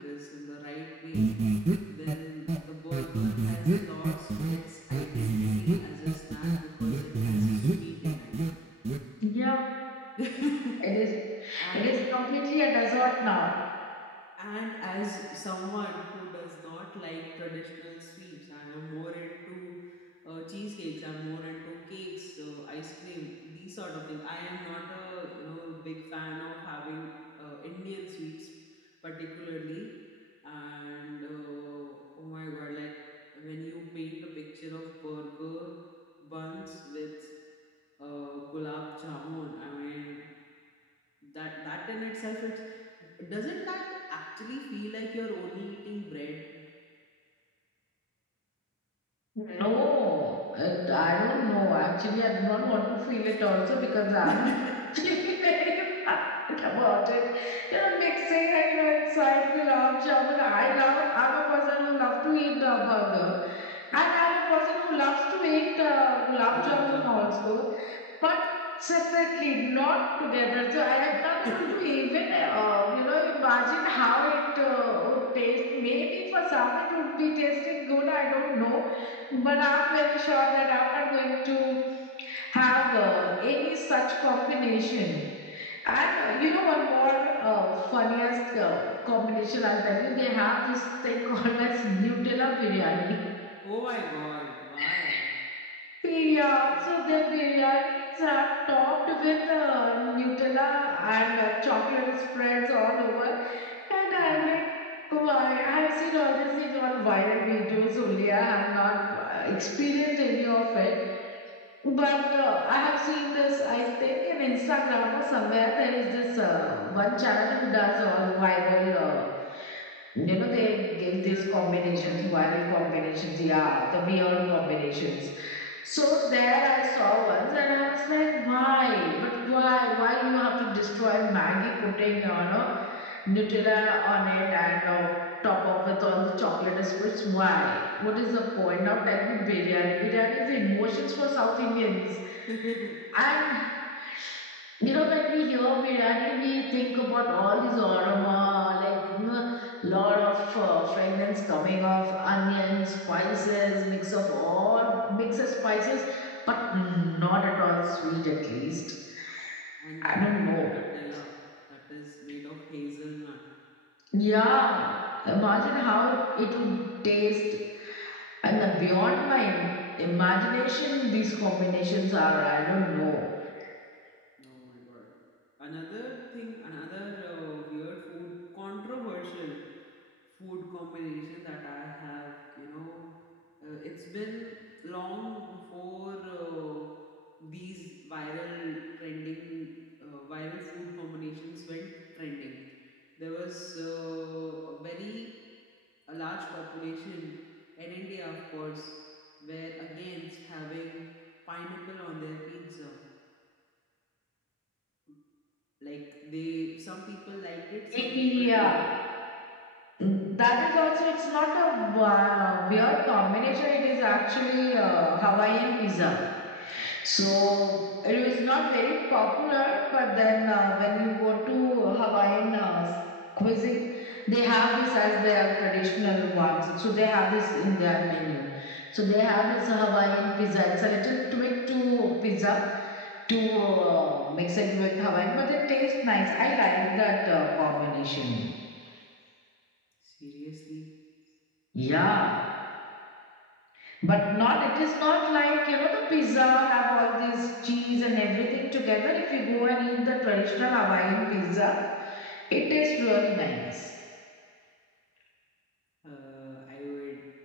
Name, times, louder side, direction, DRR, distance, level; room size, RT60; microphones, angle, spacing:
voice 1, 0.0-1.6 1.9-8.3 10.2-10.8 11.6-12.0 14.4-20.0 20.2-27.1 27.4-28.5 28.8-29.9 30.4-32.9 33.3-35.7 36.2-37.3 38.0-40.3 41.2-46.6 53.2-53.4 54.2-54.7 66.5-67.3 71.4-71.8 72.4-72.5 93.6-95.3 104.2-104.6 121.1-122.6 142.4-143.0 159.8-161.4 161.7-163.5 174.4-175.2 175.6-179.6 180.4-183.1 183.6-184.6 184.8-186.9 187.4-192.6 193.2-195.3 196.1-197.4 197.8-198.9 199.4-201.1 201.5-203.0 205.1-205.2 205.8-208.8 240.0-240.9 256.0-257.3, equal, 30° left, -3 dB, 1.1 m, -40 dB
sound 1, 1.1-1.8 2.1-2.2 2.5-2.6 2.9-4.6 4.9-5.8 6.1-7.8 8.0-8.5 8.8-9.0, right 2 dB, 30° right, 0.4 m, -27 dB
voice 2, 9.2-9.8 10.8-11.1 11.4-13.5 49.4-54.5 55.0-68.4 68.8-81.8 82.2-93.3 94.8-95.2 96.0-104.7 105.1-111.2 111.8-119.9 120.1-135.1 135.4-142.5 143.1-144.4 144.8-158.8 159.1-159.6 160.0-160.7 164.1-165.0 165.2-173.2 173.6-173.7 207.9-208.8 210.0-216.2 216.5-222.9 223.4-238.5 241.7-242.5 243.8-253.9, left 2 dB, 80° left, -2 dB, 1.6 m, -26 dB
19.0 x 7.1 x 2.3 m, 2.2 s
head